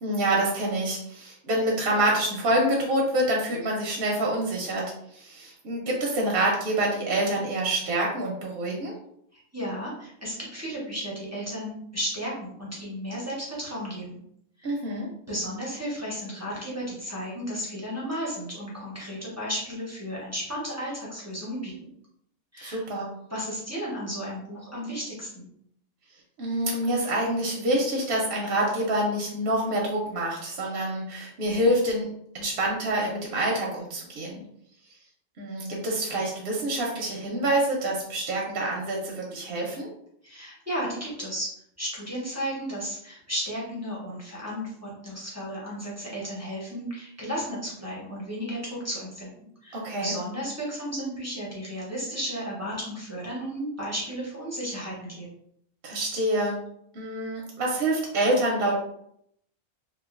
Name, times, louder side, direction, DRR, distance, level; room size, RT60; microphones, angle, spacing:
voice 1, 0.0-4.8 5.1-8.9 14.6-15.1 22.6-23.1 26.4-32.1 32.3-34.4 35.4-39.9 49.7-50.1 55.8-56.6 56.9-58.8, right 1 dB, 60° right, -2 dB, 0.7 m, -26 dB
voice 2, 9.5-14.2 14.6-14.7 15.3-21.7 22.5-22.8 23.3-25.5 40.2-41.5 41.8-49.3 49.6-55.3, equal, 20° right, -7 dB, 0.4 m, -34 dB
2.9 x 2.2 x 2.4 m, 0.72 s
omnidirectional pair, 1.4 m